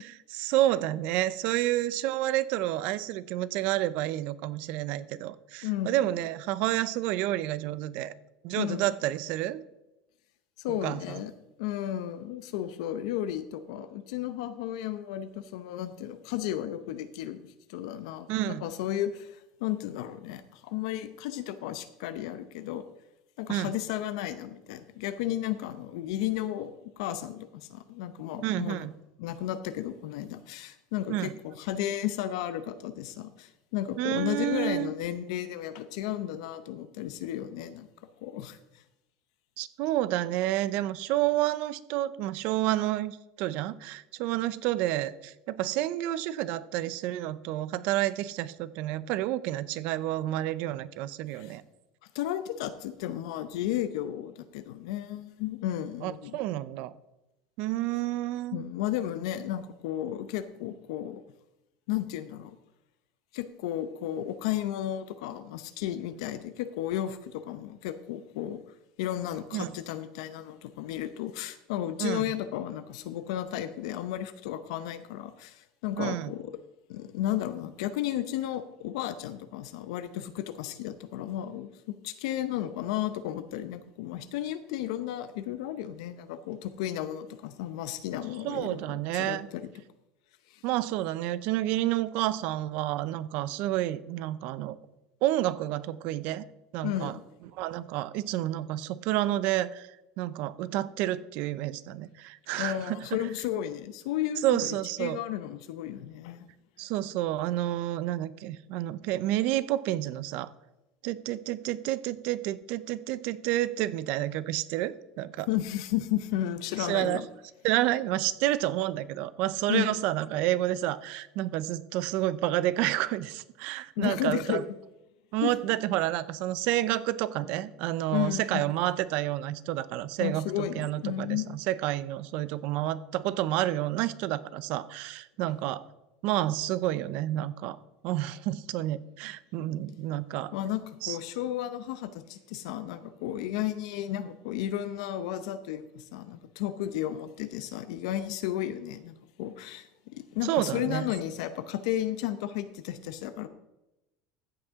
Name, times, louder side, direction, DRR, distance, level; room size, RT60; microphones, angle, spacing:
voice 1, 0.3-8.1 8.4-9.6 10.8-11.0 18.3-18.7 23.5-23.7 28.4-28.9 31.1-31.3 34.0-34.9 39.6-51.6 56.0-56.9 57.6-58.6 69.5-69.7 72.0-72.3 76.0-76.3 88.4-89.5 90.6-94.8 95.2-96.4 96.7-97.2 97.5-99.9 100.2-103.1 104.4-105.2 106.8-110.5 111.0-115.5 116.8-117.2 117.6-124.6 125.3-135.8 136.2-137.8 138.0-140.5 141.0-141.2 150.4-151.1, right 14 dB, 55° right, 16 dB, 0.6 m, -29 dB
voice 2, 5.6-5.9 8.6-8.9 10.6-11.3 11.6-22.8 23.4-28.8 29.2-37.9 38.2-38.6 51.3-51.5 52.1-56.4 58.5-61.2 61.9-62.6 63.3-68.6 69.0-76.5 76.9-89.6 90.5-90.6 96.8-97.2 102.6-104.6 105.0-106.5 115.5-117.2 119.7-120.0 124.0-124.6 125.4-125.6 128.1-128.6 130.2-131.5 140.5-153.5, left 12 dB, 75° left, 11 dB, 0.7 m, -33 dB
14.0 x 7.9 x 3.6 m, 0.93 s
supercardioid pair, 145°, 3 cm